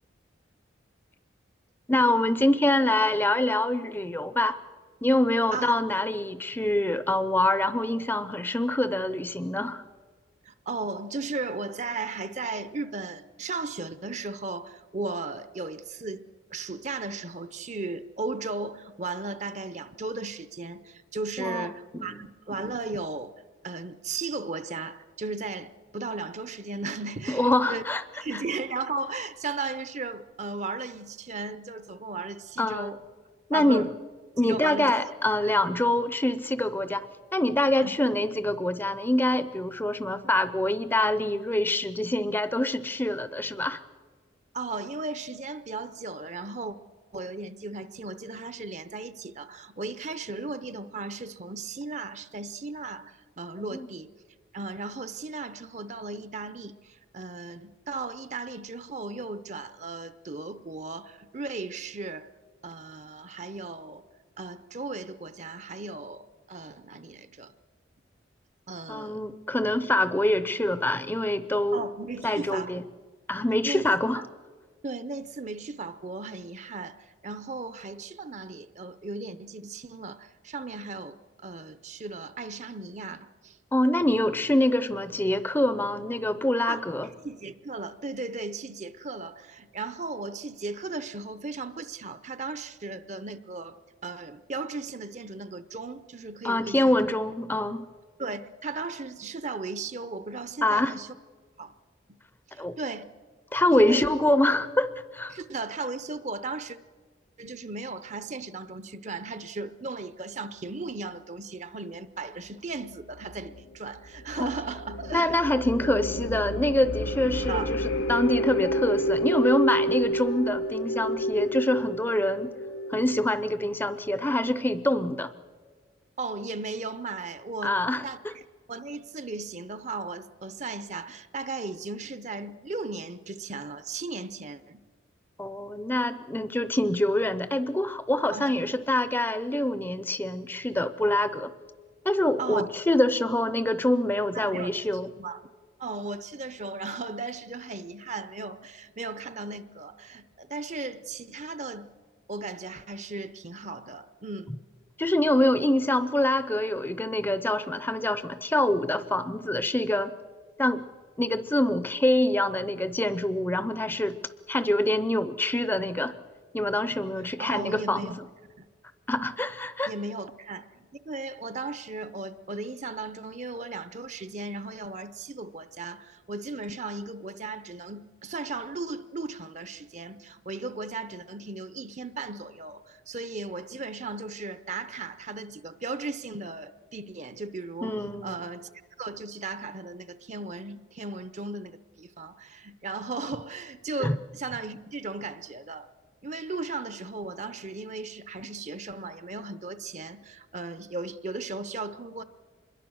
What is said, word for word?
那我们今天来聊一聊旅游吧。你有没有到哪里去呃玩儿，然后印象很深刻的旅行呢？哦，就是我在还在日本上学的时候，我有一次暑假的时候去欧洲玩了大概两周的时间，就是哇，玩玩了有嗯七个国家，就是在不到两周时间的那哇，的时间，然后相当于是呃玩了一圈，就是总共玩了七周，呃，那啊不，你你大七周玩了概呃两周去七个国家，那你大概去了哪几个国家呢？应该比如说什么法国、意大利、瑞士这些，应该都是去了的，是吧？哦，因为时间比较久了，然后我有点记不太清，我记得它是连在一起的。我一开始落地的话是从希腊，是在希腊呃落地，呃，然后希腊之后到了意大利，呃，到意大利之后又转了德国、瑞士，呃，还有呃周围的国家，还有呃哪里来着？呃，嗯，可能法国也去了吧，因为哦，都在没去周边法国。啊。没去那法国。对，那次没去法国，很遗憾。然后还去了哪里？呃，有点记不清了。上面还有呃，去了爱沙尼亚，哦，那你有去那个什么捷克吗？那个布拉格？也去捷克了。对对对，去捷克了。然后我去捷克的时候非常不巧，他当时的那个呃标志性的建筑那个钟，就是可以啊，天文卫星的，钟，嗯对，他当时是在维修，我不知道现在还啊，修好。对，他维修因为过吗？是的，他维修过，当时就是没有他现实当中去转，他只是弄了一个像屏幕一样的东西，然后里面摆的是电子的，他在里面转。那那还挺可惜的，那个的确是就是当地特别特色。你有没有买那个钟的冰箱贴？就是很多人很喜欢那个冰箱贴，它还是可以动的哦，也没有买。我啊。大概我那一次旅行的话，我我算一下，大概已经是在六年之前了，七年前。哦，那那就挺久远的。哎，不过好我好像也是大概六年前去的布拉格，但是我哦，去的时候那个钟没有在没有维修。修吗？哦，我去的时候，然后但是就很遗憾，没有没有看到那个，但是其他的我感觉还是挺好的。嗯。就是你有没有印象，布拉格有一个那个叫什么，他们叫什么跳舞的房子，是一个像那个字母 K 一样的那个建筑物，然后它是看着有点扭曲的那个。你们当时有没有去看那哦，个也没有房子？也没有看，因为我当时我我的印象当中，因为我两周时间，然后要玩七个国家，我基本上一个国家只能算上路路程的时间，我一个国家只能停留一天半左右，所以我基本上就是打卡它的几个标志性的地点，就比如嗯，呃捷克就去打卡它的那个天文天文钟的那个地方，然后就相当于是这种感觉的。因为路上的时候，我当时因为是还是学生嘛，也没有很多钱，嗯、有有的时候需要通过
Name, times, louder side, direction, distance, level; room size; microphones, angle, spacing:
voice 1, 1.9-4.6 5.0-9.8 21.4-21.7 21.9-22.3 27.3-28.0 28.3-28.4 32.6-32.9 33.5-33.9 34.4-37.1 37.3-43.8 53.7-53.9 68.9-71.8 72.2-72.8 73.3-74.2 83.7-87.1 96.4-97.9 100.6-101.0 102.6-102.8 103.5-105.4 114.4-114.5 115.1-122.5 122.9-125.3 127.6-128.3 135.4-141.5 142.0-145.1 155.0-160.2 160.6-160.8 161.2-164.2 164.5-166.2 166.5-168.1 169.1-169.9 187.8-188.4 194.0-194.2, left 1 dB, 10° left, 0.6 m, -25 dB
voice 2, 10.5-23.3 23.6-27.8 28.2-33.0 33.5-33.9 34.4-34.9 35.4-35.5 37.8-37.9 44.5-46.8 47.1-54.1 54.5-62.3 62.6-64.0 64.4-67.5 68.7-69.2 71.7-72.8 73.6-73.9 74.1-74.2 74.8-83.6 86.7-86.8 87.2-97.0 98.2-101.1 101.6-101.7 102.1-102.2 102.5-103.1 103.7-104.0 105.3-106.8 107.4-115.3 117.5-117.8 126.2-128.4 128.7-134.8 138.3-138.7 142.4-142.7 144.3-145.4 145.8-151.9 152.3-154.5 167.4-168.1 168.6-168.7 169.9-188.7 189.0-195.9 196.2-202.2, right 3 dB, 35° right, 0.6 m, -36 dB
sound 1, 113.0-123.3, equal, 85° left, 1.1 m, -30 dB
26.0 x 22.0 x 6.3 m
head